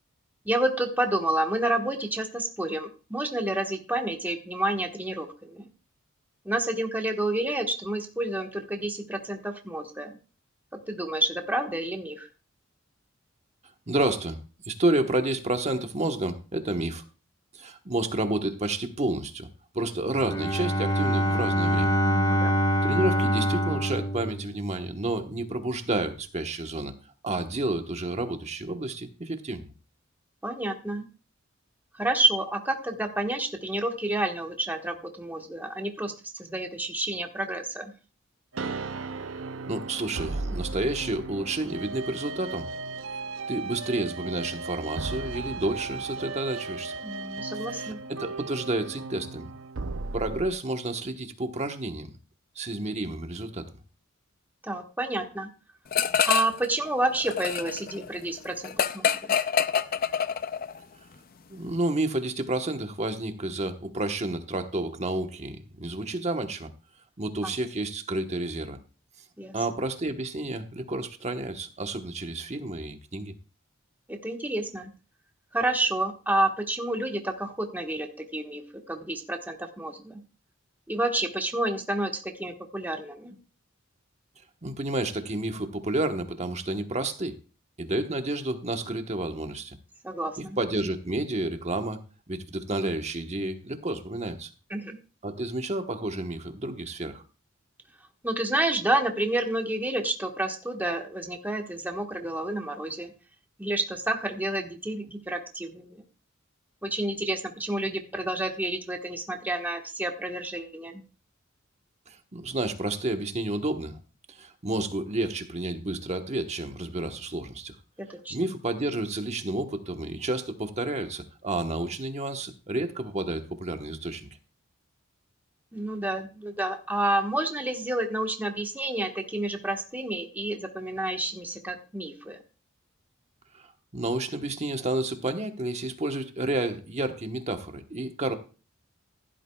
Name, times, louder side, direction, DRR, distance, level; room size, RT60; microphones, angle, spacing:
voice 1, 0.4-5.7 6.4-10.2 10.9-12.3 22.3-22.6 30.4-31.0 32.0-36.1 36.4-37.9 47.0-48.1 54.6-55.5 56.2-59.3 67.4-67.5 69.4-69.6 74.1-74.9 75.5-78.6 78.9-80.2 80.9-83.3 90.0-90.6 94.7-95.0 98.2-103.1 103.6-106.0 106.8-111.0 118.0-118.3 125.7-132.4, right 1 dB, 10° right, 3 dB, 1.3 m, -29 dB
voice 2, 13.9-14.4 14.7-17.0 17.5-19.5 19.7-21.9 22.8-26.9 27.2-29.7 39.4-42.7 43.1-43.2 43.5-47.0 47.7-49.5 50.1-52.1 52.5-53.8 61.5-66.7 67.2-68.8 69.5-73.3 84.6-87.4 87.8-89.8 90.4-92.0 92.3-94.5 95.2-97.2 112.1-114.0 114.3-117.8 118.3-124.3 133.5-138.3, right 2 dB, 35° right, 6 dB, 1.1 m, -30 dB
Bowed string instrument, 20.1-25.0, equal, 20° left, 1.2 m, -25 dB
sound 1, 38.5-50.5, right 3 dB, 70° right, 0.6 m, -36 dB
sound 2, 55.9-56.7 57.0-60.8, left 7 dB, 45° left, 0.5 m, -26 dB
15.5 x 12.0 x 2.3 m, 0.34 s
head